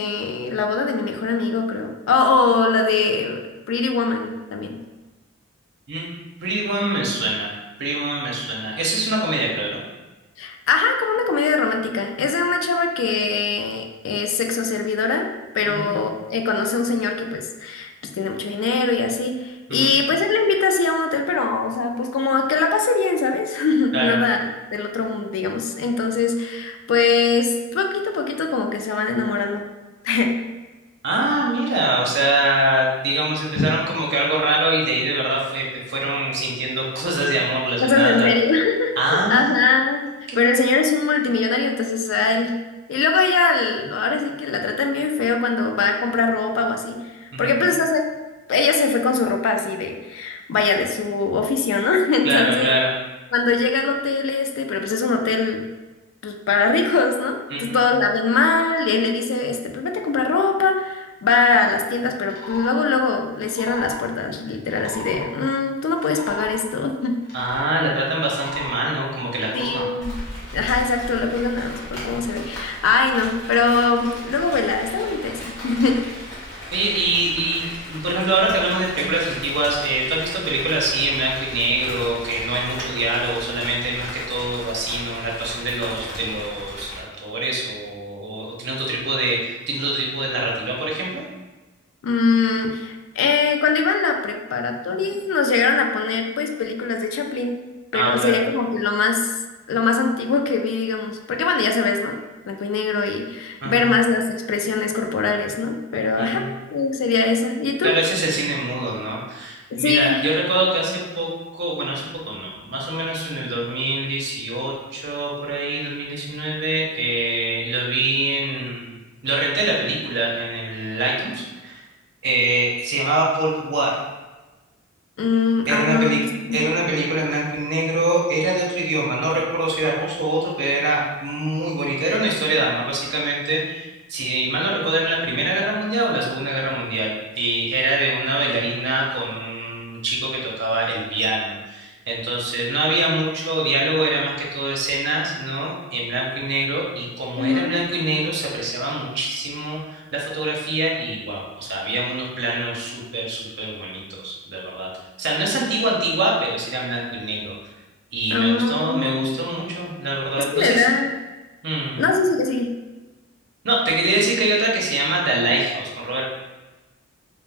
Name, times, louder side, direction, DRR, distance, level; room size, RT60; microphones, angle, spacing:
voice 1, 0.0-3.4 3.7-4.8 10.4-15.3 15.5-17.9 18.2-24.4 24.7-29.6 30.0-30.4 33.6-33.7 37.8-40.1 40.3-42.6 42.9-47.0 47.4-48.0 48.5-52.7 53.3-55.7 56.2-67.2 69.5-70.2 70.5-76.0 92.0-97.6 97.9-99.3 99.7-102.1 102.5-106.5 106.7-107.9 109.7-110.2 125.2-126.6 147.4-147.7 158.3-159.4 160.4-161.2 162.0-162.7, left 4 dB, 70° left, 4 dB, 0.3 m, -21 dB
voice 2, 6.4-7.5 7.8-9.8 15.7-15.9 19.7-19.9 23.9-24.2 31.0-38.3 39.0-39.6 40.3-40.5 47.3-47.5 52.2-52.9 57.5-57.8 67.3-69.9 76.7-91.2 97.9-98.4 103.6-103.9 106.2-106.5 107.8-118.9 119.2-121.8 122.2-124.0 125.7-126.2 126.5-154.9 155.2-157.5 158.1-160.9 161.6-162.0 163.6-166.2, right 2 dB, 55° right, -2 dB, 0.6 m, -24 dB
sound 1, 62.3-62.7 63.3-64.0 64.7-65.3 65.9-66.6 67.2-67.7 68.2-68.8 69.4-69.9, left 3 dB, 50° left, 0.7 m, -34 dB
Rain, 70.0-87.0, left 1 dB, 15° left, 0.7 m, -35 dB
2.5 x 2.0 x 3.2 m, 1.2 s
head